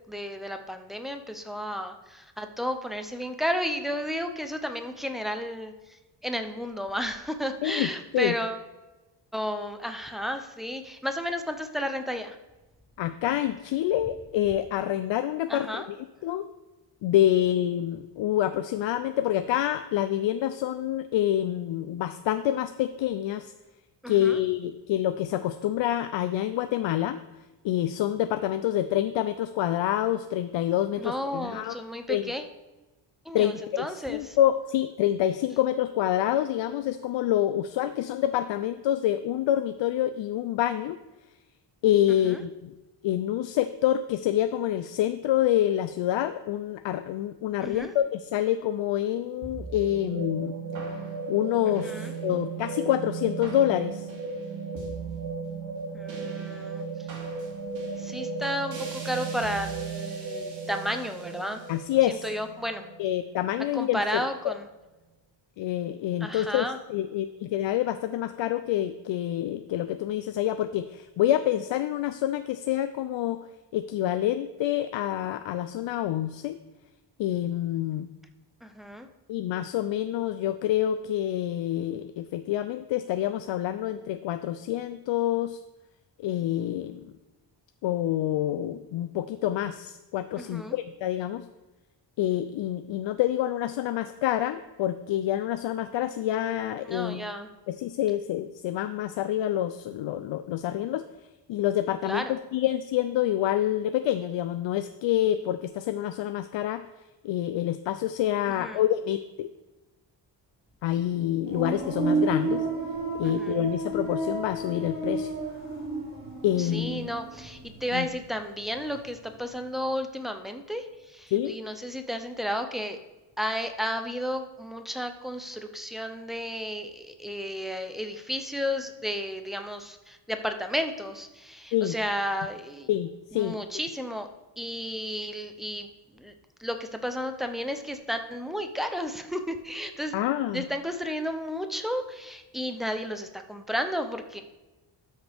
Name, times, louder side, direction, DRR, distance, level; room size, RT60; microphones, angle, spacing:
voice 1, 0.1-5.7 6.2-8.6 9.3-12.4 15.5-15.9 24.0-24.4 31.0-32.5 33.3-34.4 42.2-42.4 47.6-47.9 51.7-52.1 55.9-57.1 58.0-61.6 62.1-62.9 63.7-64.7 66.2-66.8 78.6-79.1 90.4-90.8 96.8-97.5 102.0-102.4 108.5-108.8 113.2-113.6 116.6-123.0 123.4-132.9 133.4-134.3 134.6-135.9 136.1-136.3 136.6-140.2 140.5-144.4, equal, ahead, 6 dB, 0.5 m, -33 dB
voice 2, 7.6-8.3 13.0-16.0 16.2-16.5 17.0-23.5 24.1-27.2 27.6-31.7 32.1-32.3 33.3-41.0 41.8-42.7 43.0-50.5 51.3-54.1 61.7-62.3 63.0-64.2 65.6-73.4 73.7-76.6 77.2-78.1 79.3-85.6 86.2-87.1 87.8-91.4 92.2-97.2 97.7-101.1 101.5-106.8 107.2-109.5 110.8-112.7 113.1-115.3 116.4-117.1 117.9-118.1 121.3-121.6 131.7-132.0 132.9-133.6 140.1-140.6, left 12 dB, 80° left, 10 dB, 0.5 m, -27 dB
sound 1, 49.4-63.9, right 4 dB, 85° right, 2.6 m, -35 dB
sound 2, 111.5-118.3 118.6-119.3, right 3 dB, 20° right, 2.4 m, -31 dB
12.5 x 6.6 x 3.4 m, 1.1 s
wide cardioid pair, 170°, 44 cm